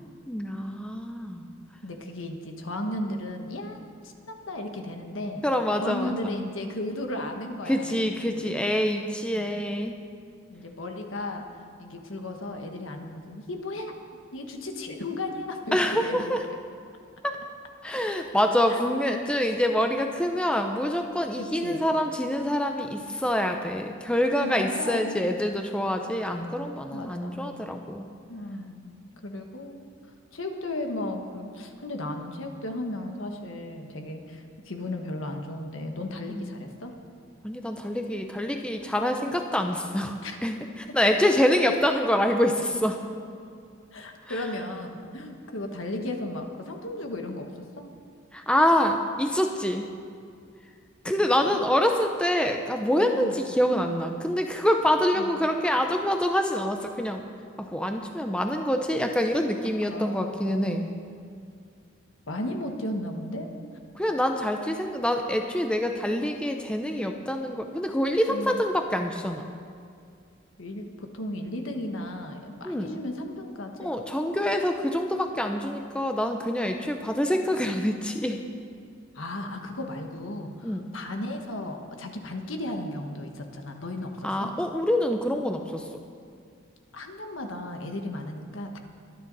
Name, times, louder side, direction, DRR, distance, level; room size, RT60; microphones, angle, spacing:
voice 1, 0.0-1.5 5.4-6.3 7.7-10.0 15.7-16.4 17.2-17.4 17.8-28.1 36.3-36.5 37.4-43.0 44.3-44.4 48.3-49.9 51.0-57.2 57.6-60.9 64.0-69.5 72.6-73.0 73.8-78.4 80.6-80.9 84.2-85.9, equal, 5° left, 4 dB, 0.6 m, -26 dB
voice 2, 1.8-5.4 5.8-8.0 8.3-8.6 9.3-9.5 10.5-11.5 11.8-14.0 14.3-16.3 17.8-18.0 18.7-18.8 21.4-21.9 24.4-25.5 26.9-27.5 28.3-29.9 30.3-36.9 40.2-40.4 43.9-47.9 51.0-51.1 51.4-51.6 53.2-53.4 55.1-55.4 59.8-61.0 62.3-63.5 68.3-68.6 70.6-73.9 79.1-84.5 86.9-88.8, left 1 dB, 75° left, 4 dB, 1.4 m, -35 dB
23.5 x 9.3 x 4.0 m, 2.3 s
head